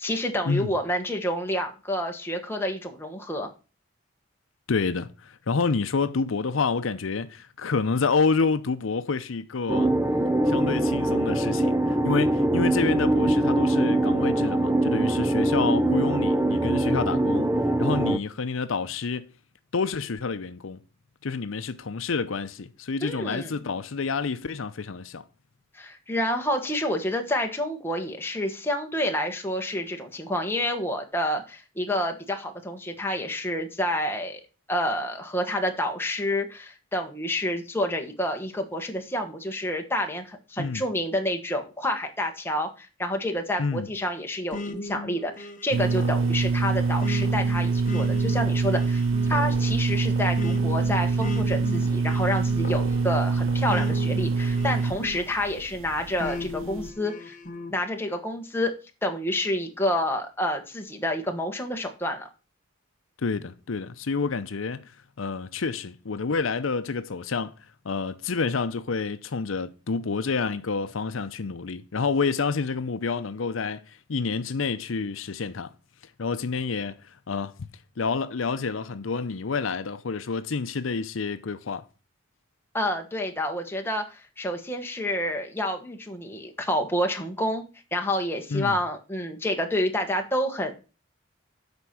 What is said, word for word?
其实等于嗯，我们这种两个学科的一种融合。对的。然后你说读博的话，我感觉可能在欧洲读博会是一个相对轻松的事情，因为因为这边的博士他都是岗位制的嘛，就等于是学校雇佣你，你跟学校打工，然后你和你的导师都是学校的员工，就是你们是同事的关系，所以这种来自嗯。导师的压力非常非常的小。然后，其实我觉得在中国也是相对来说是这种情况，因为我的一个比较好的同学，他也是在呃和他的导师等于是做着一个一个博士的项目，就是大连很很著嗯名的那种跨海大桥，然后这个在国际嗯上也是有影响力的，这个就等于是他的导师带他一起做的，就像你说的。他其实是在读博，在丰富着自己，然后让自己有一个很漂亮的学历，但同时他也是拿着这个公司，拿着这个工资，等于是一个呃自己的一个谋生的手段了。对的，对的，所以我感觉，呃，确实，我的未来的这个走向，呃，基本上就会冲着读博这样一个方向去努力，然后我也相信这个目标能够在一年之内去实现它。然后今天也呃聊了了解了很多你未来的或者说近期的一些规划。呃，对的，我觉得首先是要预祝你考博成功，然后也希嗯望，嗯，这个对于大家都很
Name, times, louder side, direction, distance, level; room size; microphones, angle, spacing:
voice 1, 0.0-3.5 23.0-23.5 25.7-34.4 34.7-49.0 49.3-57.4 57.7-58.7 59.0-62.3 82.7-87.6 87.9-90.8, left 1 dB, 10° left, 1.4 m, -28 dB
voice 2, 4.7-9.9 10.5-17.5 17.8-19.3 19.7-20.8 21.2-25.2 40.6-40.8 43.6-43.9 63.2-64.8 65.2-67.6 67.8-75.7 76.2-77.0 77.3-77.7 78.0-81.8 88.5-88.8, left 4 dB, 80° left, 0.7 m, -28 dB
sound 1, 9.7-18.2, right 1 dB, 10° right, 0.6 m, -23 dB
sound 2, 44.5-55.6 56.2-57.7, left 2 dB, 40° left, 1.1 m, -37 dB
sound 3, 45.7-56.9, right 4 dB, 80° right, 0.5 m, -25 dB
8.2 x 5.3 x 6.0 m
head